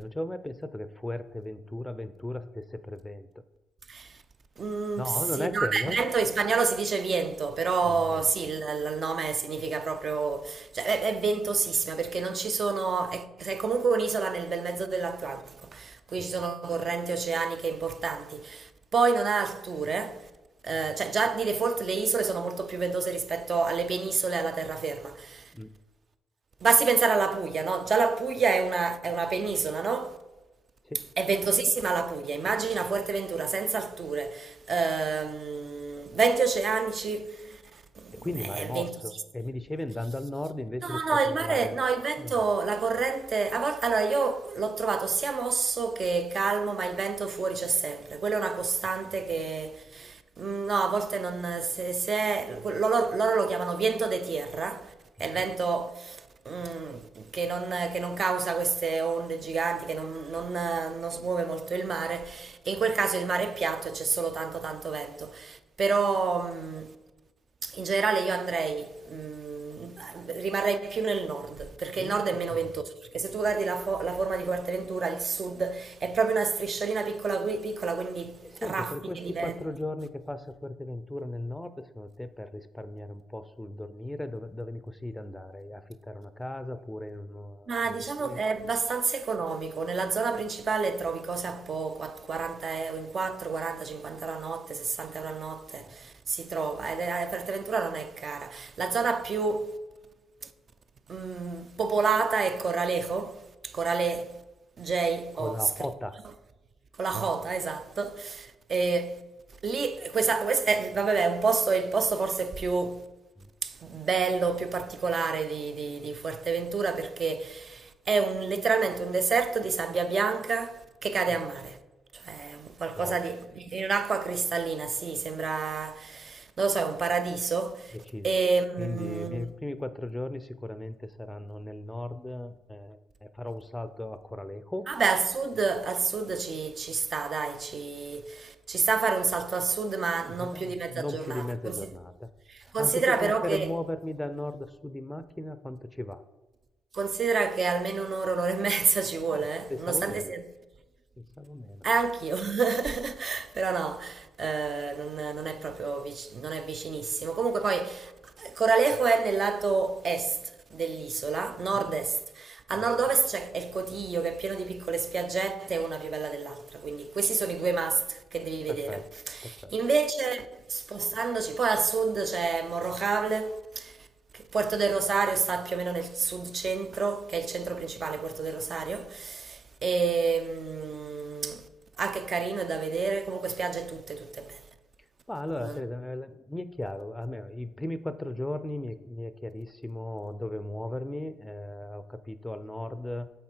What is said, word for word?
Non ci avevo mai pensato che Fuerteventura, Ventura stesse per vento. Mm, No, non sì, è no, beh, quello? vento in spagnolo si dice viento, però sì, il, il nome significa proprio, cioè è, è ventosissima perché non ci sono, è, è comunque un'isola nel bel mezzo dell'Atlantico, qui ci sono correnti oceaniche importanti, poi non ha alture, eh, cioè già di default le isole sono molto più ventose rispetto alle penisole e alla terraferma. Mm. Basti pensare alla Puglia, no? Già la Puglia è una, è una penisola, no? Sì. È ventosissima la Puglia, immagina Fuerteventura senza alture, ehm, venti oceanici, E quindi ma è è mosso. ventosissima. E mi dicevi andando al nord No, invece no, rispetto il al mare, mare. no, il Mm. vento, la corrente, a volte, allora io l'ho trovato sia mosso che calmo, ma il vento fuori c'è sempre, quella è una costante che, mm, no, a volte non, se, se è- loro, loro lo chiamano vento de tierra, che è il vento mm, che non, che non causa queste onde giganti, che non, non, non smuove molto il mare, e in quel caso il mare è piatto e c'è solo tanto tanto vento, però mm, in generale io andrei, mm, rimarrei più nel nord, perché il nord è meno ventoso, perché se tu guardi la, fo- la forma di Fuerteventura, il sud è proprio una strisciolina piccola, qui- piccola, quindi Senti, per raffiche di questi quattro vento. giorni che passi a Fuerteventura nel nord, secondo te per risparmiare un po' sul dormire, dove, dove mi consigli di andare? Affittare una casa oppure in uno- Ma in un diciamo che è ostello? abbastanza economico, nella zona principale trovi cose a poco, a quaranta euro in quattro, quaranta, cinquanta euro a notte, sessanta euro a notte si trova, ed è, Fuerteventura non è cara. La zona più mm, popolata è Corralejo, Corrale J Con O la J, J, con la no? J, esatto. E lì, questa, questo è, vabbè, è un posto, è il posto forse più bello, più particolare di, di- di Fuerteventura perché è un- letteralmente un deserto di sabbia bianca che cade a mare, cioè qualcosa Wow, di, in un'acqua cristallina, sì, sembra, non lo so, è un paradiso. preciso. E, Quindi i miei mm, primi quattro giorni sicuramente saranno nel nord, eh, e farò un salto a Coralejo. Vabbè, al sud, al sud ci, ci sta, dai, ci, ci sta a fare un salto al sud, ma non più di Mhm. mezza Non più di giornata. mezza Consi- giornata. Anche Considera perché però per che, muovermi da nord a sud in macchina quanto ci va? considera che almeno un'ora, un'ora e mezza ci vuole, eh, Pensavo nonostante sia... meno, pensavo meno. Eh, anch'io, però no, eh, non, non è proprio vic- non è vicinissimo. Comunque poi Coralejo è nel lato est dell'isola, nord-est. A nord-ovest c'è il Cotiglio che è pieno di piccole spiaggette, una più bella dell'altra, quindi questi sono i due must che devi vedere. Perfetto, perfetto. Invece, spostandoci poi al sud c'è Morrojable, che- Puerto del Rosario sta più o meno nel sud centro, che è il centro principale, Puerto del Rosario, e mm, anche carino è da vedere, comunque spiagge tutte, tutte belle. Ma allora, Mm. Teresa, eh, mi è chiaro, almeno i primi quattro giorni mi è, mi è chiarissimo dove muovermi, eh, ho capito al nord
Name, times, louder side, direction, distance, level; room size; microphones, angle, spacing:
voice 1, 0.0-3.3 5.0-6.0 7.9-8.3 16.2-16.3 20.7-21.0 25.5-25.7 30.8-31.0 38.1-41.0 41.3-41.8 42.2-42.4 55.2-55.5 72.0-72.2 72.5-72.7 78.4-87.7 88.2-88.4 95.8-95.9 105.4-106.1 113.4-113.5 121.3-121.4 123.0-123.2 128.1-128.3 128.8-134.9 140.3-142.3 142.6-146.2 149.3-149.4 149.7-150.3 151.2-151.8 161.7-161.9 162.7-162.9 168.7-169.0 169.4-169.7 185.3-193.3, left 1 dB, 10° left, 0.5 m, -36 dB
voice 2, 4.6-20.3 20.6-25.5 26.6-30.2 31.2-38.3 38.6-38.9 40.8-54.9 55.2-67.0 67.6-79.6 87.7-99.8 101.1-104.4 104.8-105.6 107.0-109.2 109.6-113.1 113.6-121.8 122.1-128.0 128.2-129.5 134.9-141.9 142.5-143.7 146.9-150.4 151.8-158.1 158.4-160.4 160.7-168.9 169.3-174.1 174.3-181.7 182.0-184.6 185.6-185.8, right 4 dB, 45° right, 0.5 m, -29 dB
7.4 x 4.0 x 4.5 m
cardioid pair, 90°, 0 cm